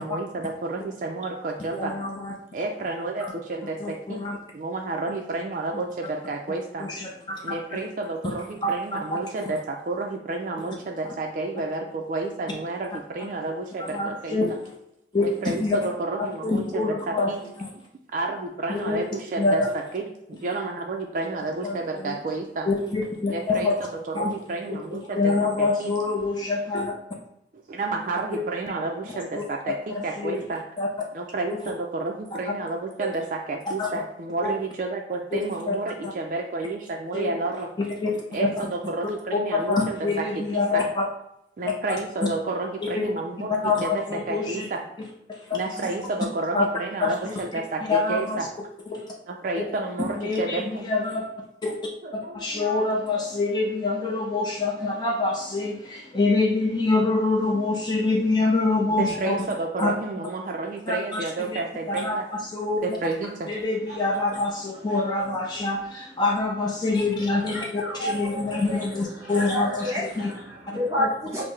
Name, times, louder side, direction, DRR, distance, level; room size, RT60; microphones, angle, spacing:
voice 1, 0.0-1.9 2.5-4.2 4.5-6.9 7.4-14.4 15.2-17.4 18.1-22.7 23.3-23.9 24.2-25.9 27.7-30.6 31.1-37.7 38.3-40.3 40.5-40.9 41.6-44.8 45.5-48.5 49.3-50.8 52.0-52.8 53.1-53.2 58.9-62.3 62.8-63.5, right 3 dB, 45° right, 2 dB, 0.4 m, -31 dB
voice 2, 1.7-2.3 3.2-3.3 3.8-4.4 6.8-7.8 8.2-8.3 8.6-9.4 13.8-14.6 15.1-15.9 16.2-17.3 17.6-17.7 18.7-19.0 19.4-19.7 21.6-22.1 22.6-23.7 24.1-24.3 24.7-26.9 29.3-29.4 29.9-30.4 30.8-30.9 33.0-33.1 33.7-33.9 34.4-34.5 35.3-35.4 35.7-35.8 36.0-36.1 37.1-37.3 37.8-38.7 39.3-39.4 39.7-41.0 42.9-43.1 43.6-44.7 45.3-45.6 46.5-46.7 47.0-47.3 47.9-48.5 48.9-49.1 49.6-49.7 50.1-51.2 51.6-51.7 52.3-59.4 59.8-59.9 60.9-61.6 61.9-63.0 63.5-69.8, left 3 dB, 25° left, -1 dB, 0.5 m, -26 dB
voice 3, 67.3-71.5, equal, 20° right, -5 dB, 1.4 m, -31 dB
5.5 x 2.0 x 3.1 m, 0.81 s
head